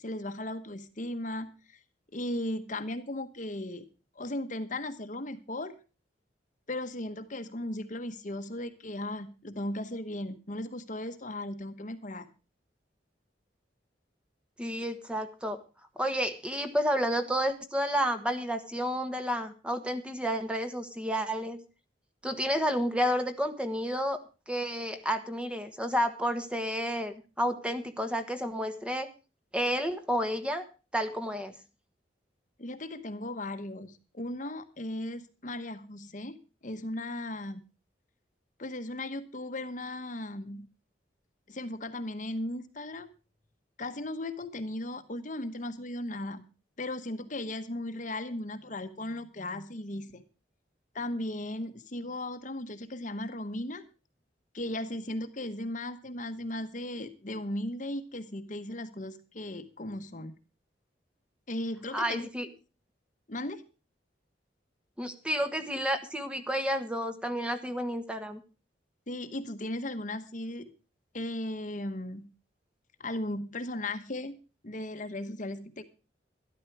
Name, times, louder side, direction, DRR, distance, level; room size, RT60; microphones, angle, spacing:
voice 1, 0.0-1.8 2.1-3.9 4.1-5.8 6.7-12.3 32.6-36.4 36.6-37.6 38.6-40.7 41.5-43.1 43.8-46.4 46.8-50.2 50.9-53.9 54.5-60.4 61.5-62.3 63.3-63.6 69.1-70.7 71.1-72.3 73.0-74.4 74.6-75.8, left 1 dB, 45° left, 9 dB, 1.2 m, -36 dB
voice 2, 14.6-15.6 16.0-21.6 22.2-24.2 24.5-29.1 29.5-30.6 30.9-31.5 61.9-62.5 65.0-68.4, equal, 5° right, 8 dB, 1.3 m, -30 dB
12.5 x 12.0 x 4.8 m, 0.33 s
head